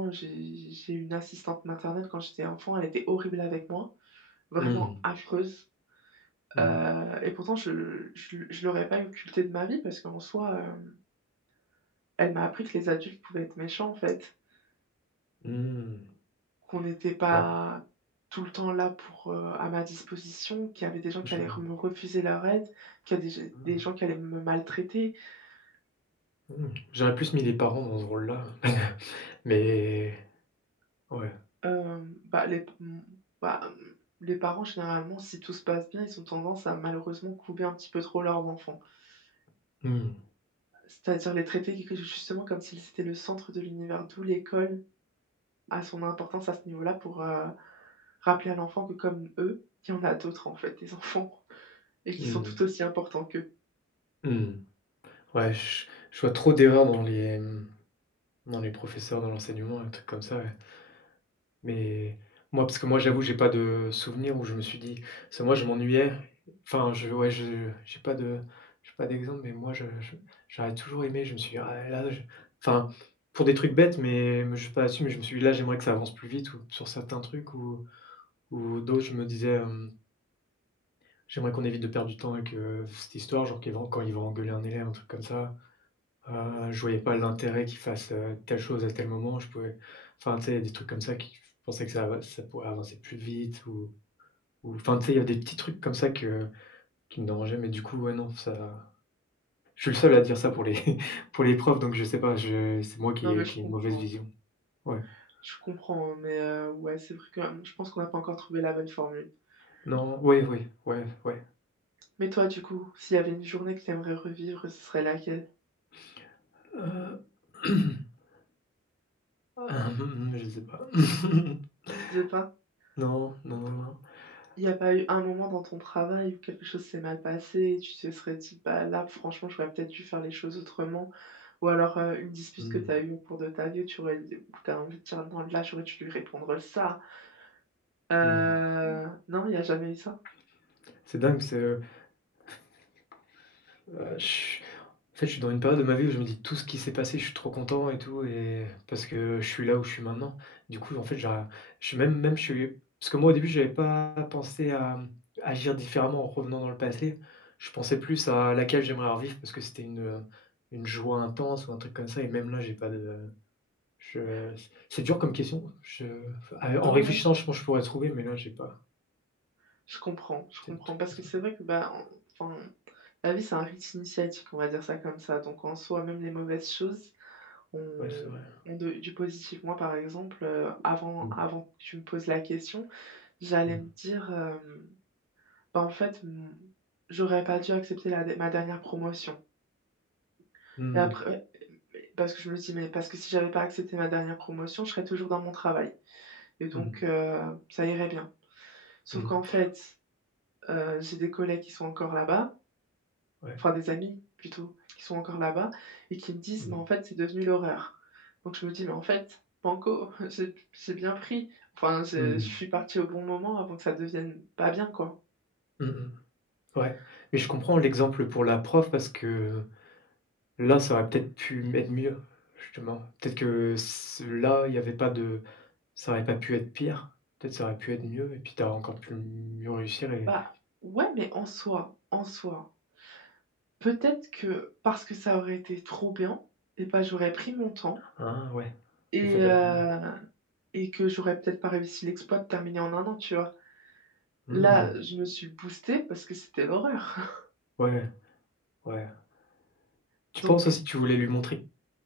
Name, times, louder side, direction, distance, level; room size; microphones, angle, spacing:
voice 1, 0.0-3.9 4.1-5.6 6.6-10.9 12.2-14.3 16.7-17.8 18.3-25.6 31.6-33.0 33.4-33.9 34.2-38.8 39.0-39.2 41.0-44.8 45.7-47.9 48.2-49.6 49.8-51.8 52.1-53.4 103.2-104.0 105.4-109.3 109.8-109.9 112.2-115.4 122.1-122.4 124.6-134.4 134.6-137.5 138.1-140.1 164.3-164.5 166.8-167.3 169.9-172.0 172.4-172.7 172.9-178.3 178.7-184.9 185.7-186.5 187.1-189.4 190.6-191.4 192.2-198.3 198.6-199.9 200.6-202.5 203.6-204.7 205.0-207.9 208.1-209.2 209.6-211.4 211.8-215.1 230.3-230.4 230.8-232.6 233.0-233.3 233.8-236.4 236.8-238.0 239.1-240.3 240.7-243.9 244.5-247.5 250.4-250.6, right 3 dB, 85° right, 0.6 m, -31 dB
voice 2, 4.6-4.9 6.5-6.7 15.4-16.1 17.3-17.4 21.2-21.6 23.6-23.7 26.5-30.2 31.1-31.4 39.8-40.2 52.2-52.5 54.2-54.6 55.0-57.7 58.5-61.0 61.6-62.1 62.5-66.3 66.7-68.7 69.0-70.2 70.5-73.1 73.3-78.2 78.5-79.9 81.3-85.5 86.2-91.3 91.7-93.9 94.6-96.8 97.1-98.8 99.8-104.3 104.9-105.0 109.8-111.4 115.9-116.3 116.7-117.2 117.5-118.0 119.6-121.6 121.9-122.2 123.0-124.5 132.6-132.9 138.2-138.5 141.1-142.0 142.5-142.6 143.9-152.7 153.0-155.1 155.4-160.2 160.7-163.3 164.0-168.7 178.0-178.6 181.2-181.3 183.7-183.8 190.8-191.1 196.7-196.9 199.1-199.6 203.4-203.6 206.6-206.8 212.2-212.5 215.8-216.1 216.7-219.9 220.6-222.2 222.6-225.6 226.0-227.1 227.4-230.3 238.2-238.7 239.7-239.8 244.5-244.9 247.8-248.1 248.8-249.1 250.3-251.5, left 2 dB, 50° left, 0.8 m, -29 dB
3.6 x 2.2 x 3.5 m
head